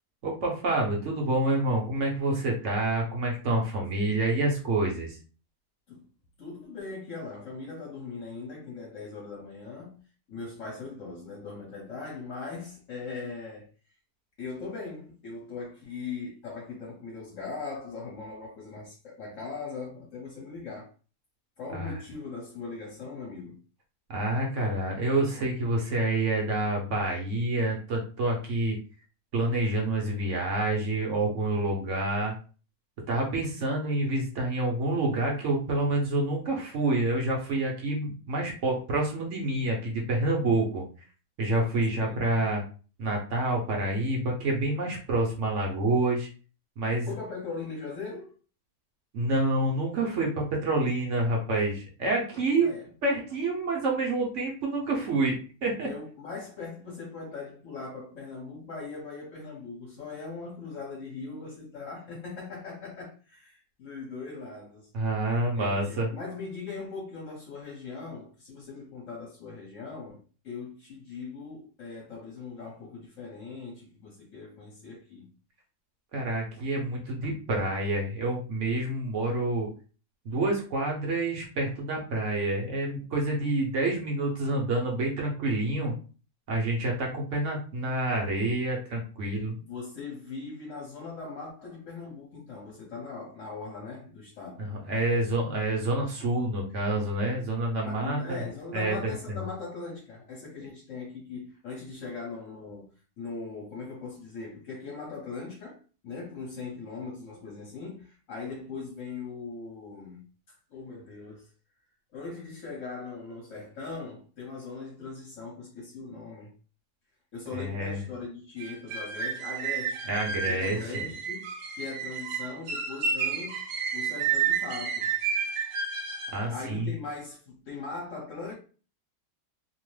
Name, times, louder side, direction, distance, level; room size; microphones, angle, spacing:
voice 1, 0.2-5.2 21.7-22.0 24.1-28.8 29.3-32.3 33.1-40.8 41.4-42.6 43.0-46.3 46.8-47.1 49.1-52.7 53.0-55.9 64.9-66.1 76.1-79.7 80.2-85.9 86.5-89.5 94.6-98.4 98.7-99.4 117.5-118.0 120.1-121.0 126.3-126.9, right 2 dB, 60° right, 0.8 m, -28 dB
voice 2, 6.4-10.0 10.3-13.7 14.4-20.9 21.6-23.6 41.9-42.5 47.1-48.3 52.6-52.9 55.8-64.9 65.5-70.2 70.4-75.3 89.6-94.7 97.8-110.2 110.5-111.5 112.1-116.5 117.3-120.2 120.5-121.5 121.8-123.7 123.9-125.1 126.5-128.6, left 4 dB, 55° left, 1.1 m, -40 dB
sound 1, 118.6-126.4, right 6 dB, 80° right, 1.2 m, -31 dB
2.9 x 2.1 x 3.1 m
omnidirectional pair, 1.8 m